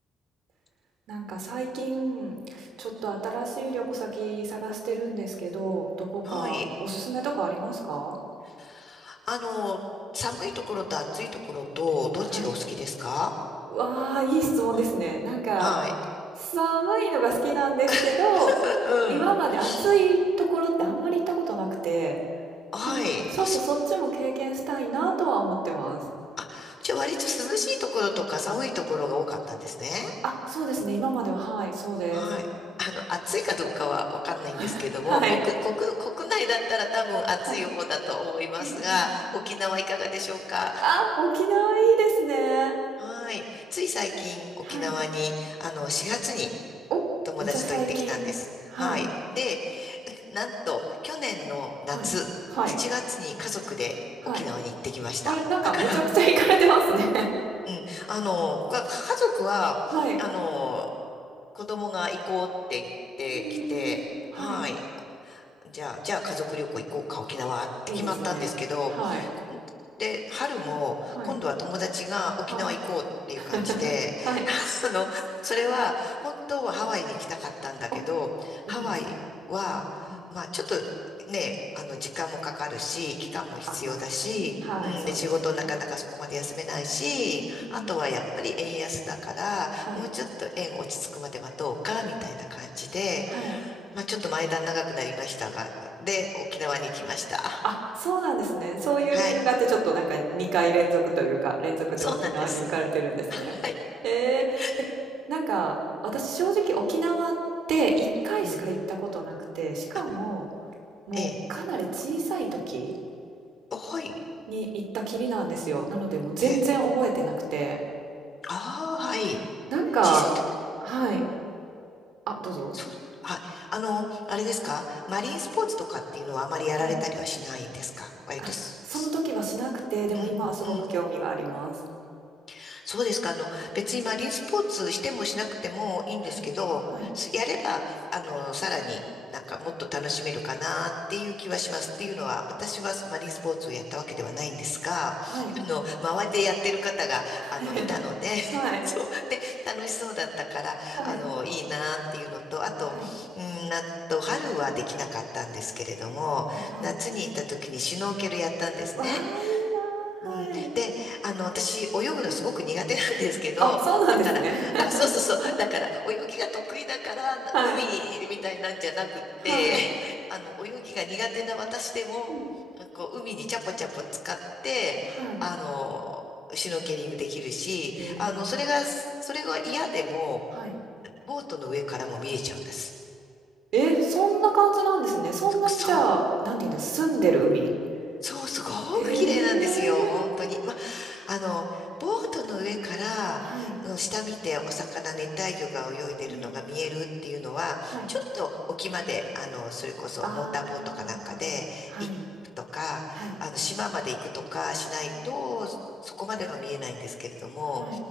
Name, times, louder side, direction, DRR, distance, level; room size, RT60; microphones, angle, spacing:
voice 1, 1.1-8.2 12.3-12.5 13.7-15.7 16.4-18.5 19.1-22.2 22.9-26.0 30.5-32.3 34.6-35.4 37.5-37.6 38.6-39.0 40.8-42.7 44.6-44.9 46.9-47.1 47.4-48.2 48.7-49.0 51.9-52.1 52.6-52.8 54.3-54.4 55.2-57.3 59.9-60.2 63.3-64.0 64.3-64.6 67.9-68.5 68.9-69.2 71.2-71.3 72.5-72.7 73.4-73.9 74.3-74.4 77.9-78.0 78.7-78.9 80.1-80.2 83.7-84.0 84.2-85.3 87.5-87.9 89.9-90.0 93.3-93.6 97.6-97.7 98.0-103.6 104.0-104.6 105.3-105.7 106.0-107.3 107.7-110.4 111.1-112.9 114.5-117.8 119.7-120.2 120.8-121.2 122.3-122.8 126.8-126.9 128.4-128.5 128.9-131.7 136.3-136.4 136.9-137.1 145.3-145.5 147.5-147.8 148.5-149.0 150.9-151.2 152.9-153.1 156.7-156.9 159.0-160.7 163.6-164.9 167.5-167.8 169.5-169.8 172.3-172.4 175.2-175.4 177.9-178.3 180.6-180.7 183.7-187.7 188.9-190.3 193.4-193.7 196.3-196.5 197.9-198.1 200.2-201.5 201.9-202.2 203.2-203.3 205.5-205.6 207.8-208.0, right 4 dB, 80° right, 4 dB, 5.8 m, -26 dB
voice 2, 6.2-6.7 8.5-9.8 10.1-13.3 14.7-14.8 15.6-15.9 17.9-19.3 19.5-19.9 22.7-23.6 26.4-30.1 32.1-32.5 32.8-40.8 43.0-46.5 47.3-48.5 48.8-52.2 52.8-54.0 54.3-55.3 55.7-56.0 57.7-60.9 61.5-62.9 63.2-64.0 64.3-64.8 65.2-67.7 67.9-69.6 70.0-73.0 73.3-79.1 79.5-80.9 81.3-84.5 84.8-95.7 96.0-97.6 99.1-99.4 102.0-102.6 103.3-103.8 104.6-104.7 108.4-108.6 111.1-111.4 113.7-114.1 116.4-116.6 118.4-119.4 120.0-120.3 122.7-122.9 123.2-129.1 130.1-130.4 130.6-130.9 132.5-139.0 139.3-148.6 149.0-153.8 154.1-159.6 160.2-163.8 164.2-172.3 172.7-174.4 174.6-176.2 176.5-180.4 181.2-182.9 185.7-186.0 188.2-198.5 198.8-202.1 202.7-205.8 206.0-208.0, left 4 dB, 45° left, 4 dB, 5.4 m, -31 dB
30.0 x 26.0 x 7.1 m, 2.5 s
cardioid pair, 90°, 0 cm